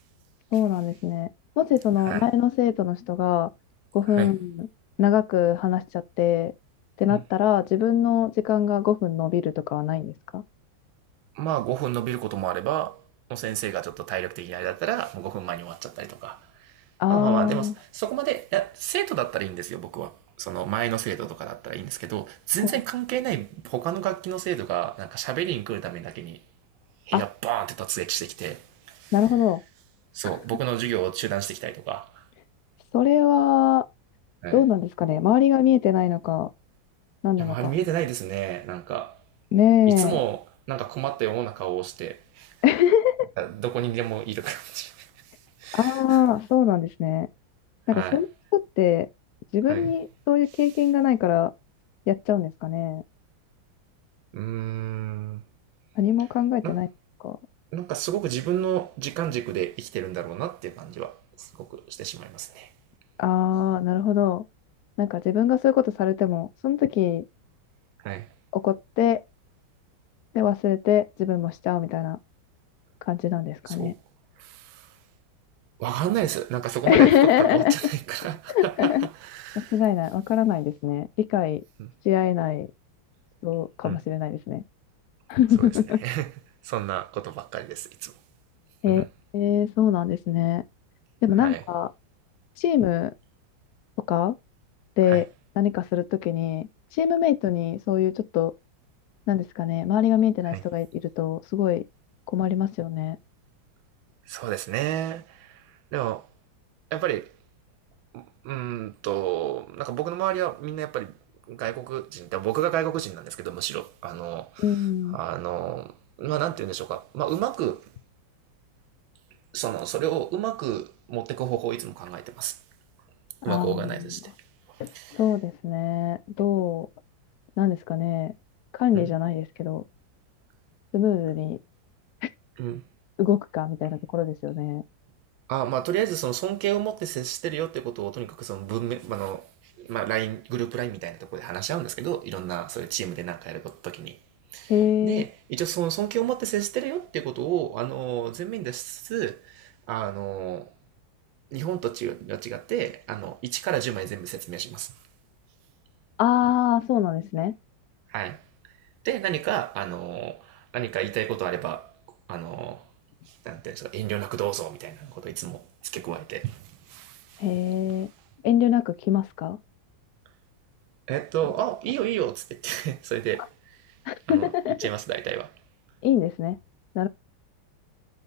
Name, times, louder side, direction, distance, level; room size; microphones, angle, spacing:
voice 1, 0.5-1.3 1.6-3.5 3.9-4.7 5.0-6.5 7.0-10.4 17.0-17.7 22.6-22.7 27.1-27.2 29.1-29.6 32.9-33.8 34.5-36.5 37.2-37.7 39.5-40.2 42.6-43.3 45.7-47.3 47.9-48.3 48.5-49.1 49.5-51.5 52.1-53.0 56.0-56.9 57.2-57.4 63.2-64.4 65.0-67.2 68.5-69.2 70.3-72.2 73.1-73.9 76.9-77.7 78.5-79.1 79.6-81.6 82.0-82.7 83.4-84.6 85.3-86.0 88.8-89.0 89.3-90.6 91.2-91.9 92.6-93.1 94.1-94.3 95.0-95.2 95.6-96.7 97.0-98.5 99.3-101.8 102.3-103.2 114.6-115.2 123.5-124.0 124.8-126.9 127.6-128.3 128.8-129.8 130.9-131.6 133.2-134.8 144.7-145.2 156.2-157.5 167.4-168.1 168.4-169.6 174.1-174.8 176.0-176.6 176.9-177.1, left 11 dB, 65° left, 1.0 m, -23 dB
voice 2, 11.3-13.0 13.3-16.8 17.1-26.4 27.1-29.2 30.1-32.2 34.4-34.6 37.4-39.2 39.9-42.5 43.4-45.1 45.6-46.2 47.9-48.2 49.7-49.9 54.3-55.4 56.6-56.8 57.7-62.7 68.0-68.3 73.7-74.0 74.4-74.9 75.8-79.8 81.8-81.9 83.8-84.0 85.6-85.7 86.0-86.3 86.6-88.1 88.9-89.1 91.4-91.6 95.1-95.2 100.5-100.6 104.3-105.6 105.9-106.3 106.9-107.3 108.1-111.2 111.5-114.9 115.1-117.9 119.5-122.6 123.4-124.3 124.8-125.2 128.9-129.2 132.6-132.8 135.5-139.5 139.8-144.2 144.5-144.8 145.0-150.7 151.5-154.9 158.1-158.4 159.0-161.9 162.3-162.9 163.3-167.5 171.1-173.8 174.3-175.5, right 13 dB, 85° right, 1.4 m, -30 dB
12.5 x 4.1 x 3.5 m
omnidirectional pair, 2.2 m